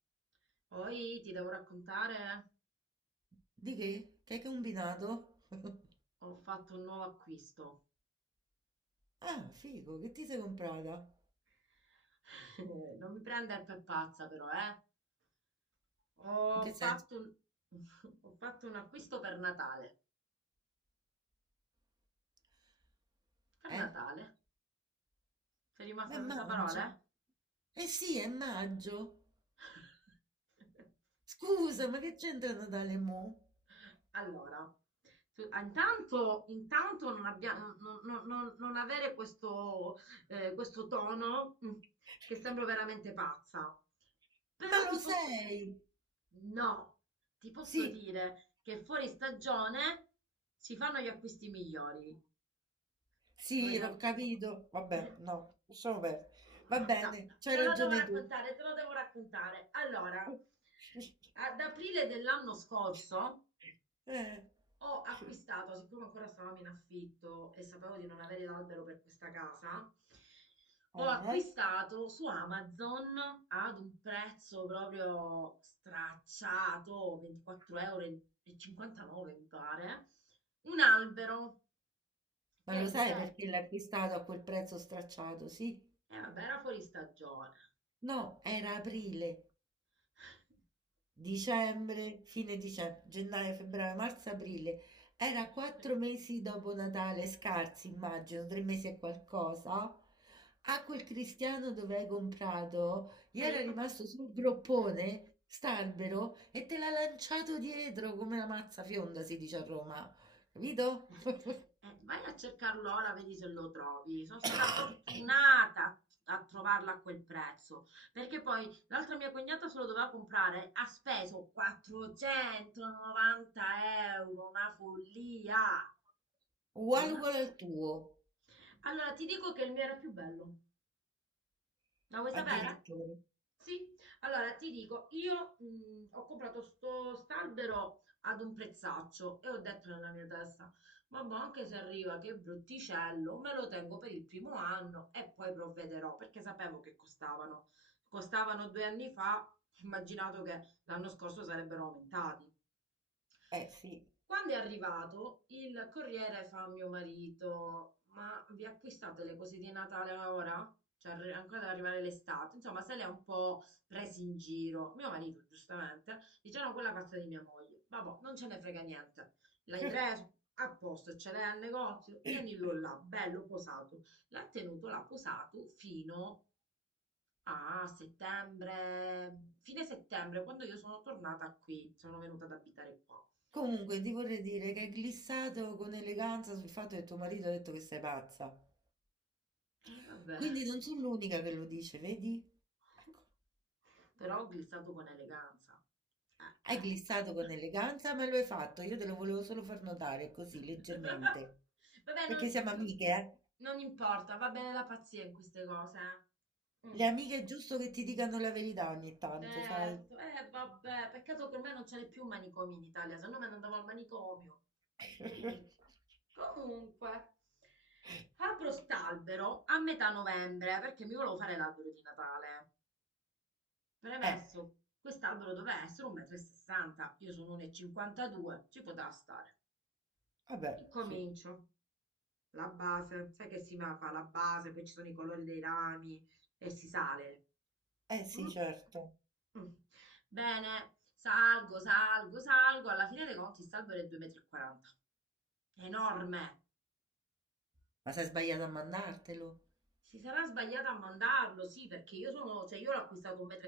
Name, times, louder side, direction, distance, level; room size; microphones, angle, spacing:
voice 1, 0.7-2.4 6.2-7.8 12.2-14.8 16.2-17.3 17.7-19.9 23.6-24.3 25.8-26.9 29.6-30.0 30.6-30.9 33.7-34.7 35.0-41.8 42.3-43.8 44.6-44.9 46.3-46.9 47.4-50.0 50.6-52.2 53.6-53.9 54.9-55.1 56.8-57.1 57.5-60.3 60.8-61.0 61.4-63.4 64.8-69.0 69.2-70.5 71.0-75.5 75.9-78.2 78.5-80.0 80.6-81.5 82.7-83.3 86.1-87.7 90.2-90.4 103.4-103.9 111.8-114.9 115.1-115.9 116.3-125.9 127.0-127.1 128.5-130.5 132.1-132.8 133.6-137.9 138.2-147.6 148.1-152.5 154.3-160.7 161.0-167.7 167.9-169.3 169.7-170.2 170.6-176.4 177.5-183.2 189.8-190.6 192.9-193.0 193.9-195.8 196.4-196.8 197.1-197.2 200.9-201.5 201.9-202.8 203.6-206.2 206.8-207.0 209.4-214.5 215.3-215.6 216.4-217.3 218.4-222.6 224.0-224.6 225.0-229.5 230.8-231.6 232.5-236.2 236.6-237.4 238.3-238.5 239.5-240.9 241.2-244.8 245.8-246.5 250.1-253.6, right 3 dB, 75° right, 0.8 m, -40 dB
voice 2, 3.6-5.8 9.2-11.1 16.6-17.0 23.7-23.9 26.1-26.8 27.8-29.1 31.4-33.4 42.1-42.3 44.7-45.8 47.6-47.9 53.4-58.2 60.3-60.4 60.8-61.1 63.6-63.7 64.1-64.5 65.1-65.3 70.9-71.4 82.7-85.8 88.0-89.4 91.2-111.7 114.4-115.2 126.8-128.1 132.3-133.2 153.5-154.0 165.1-165.2 169.7-170.0 172.2-172.4 183.5-188.6 189.9-192.4 196.6-201.4 202.4-203.4 206.9-210.0 215.0-215.7 218.0-218.3 224.2-224.4 230.5-231.2 238.1-239.1 248.1-249.6, right 2 dB, 20° right, 0.4 m, -39 dB
2.6 x 2.3 x 3.1 m
head